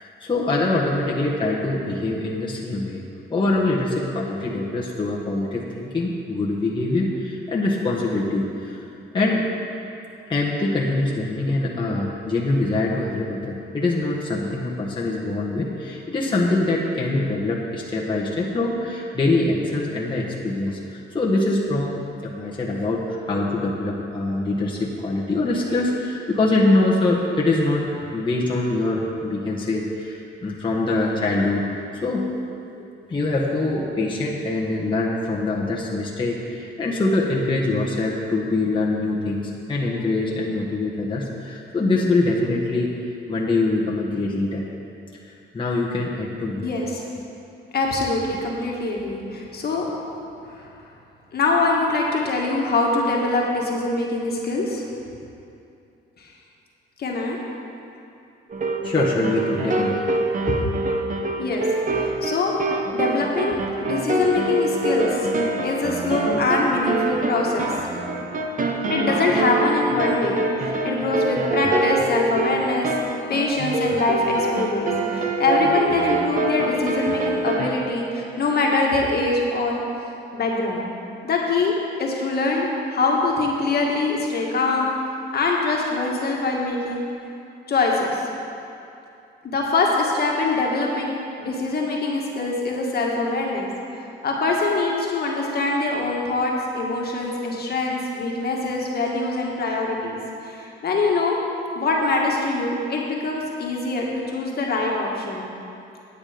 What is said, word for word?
So others automatically try to behave in the same way. Overall, leadership quality develops through a positive thinking, good behavior, and responsibility. And empathy, continuous learning, and a genuine desire to help others. It is not something a person is born with. It is something that can be developed step by step through daily actions and the experience. So this is from my side about how to develop uh, leadership quality or skills, because it knows uh, it is not based on your, we can say, mm, from the childhood. So you have to patient and learn from the others' mistake, and should encourage yourself to be learn new things and encourage and motivate others. So this will definitely one day you will become a great leader. Now you can add to me. Yes, absolutely, completely agree. So now I would like to tell you how to develop decision making skills. Can I? Sure, sure, you can tell me. Yes. So developing decision making skills is a slow and meaningful process. It doesn't happen in one day. It grows with practice, self-awareness, patience, and life experience. Everyone can improve their decision-making ability, no matter their age or background. The key is to learn how to think clearly, stay calm, and trust oneself while making choices. The first step in developing decision making skills is self awareness. A person needs to understand their own thoughts, emotions, strengths, weaknesses, values, and priorities. When you know what matters to you, it becomes easier to choose the right option.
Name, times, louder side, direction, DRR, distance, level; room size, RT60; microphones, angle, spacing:
voice 1, 0.0-3.0 3.3-8.8 9.1-9.5 10.3-27.8 28.1-31.6 32.0-32.3 32.8-42.9 43.3-44.6 45.5-46.7 58.8-59.9 60.4-60.6, left 2 dB, 25° left, -5 dB, 1.5 m, -24 dB
voice 2, 46.6-47.0 47.7-49.9 50.6-50.7 51.3-54.8 56.2-56.3 57.0-57.4 61.4-61.6 61.9-62.6 62.9-65.3 65.6-67.7 68.9-72.9 73.3-79.8 80.3-80.9 81.2-84.9 85.3-87.0 87.7-88.2 89.4-93.7 94.0-101.4 101.8-105.5, left 3 dB, 50° left, -2 dB, 1.8 m, -23 dB
sound 1, 58.5-77.7, right 2 dB, 40° right, 1.2 m, -25 dB
10.0 x 8.5 x 5.2 m, 2.6 s
cardioid pair, 90°, 20 cm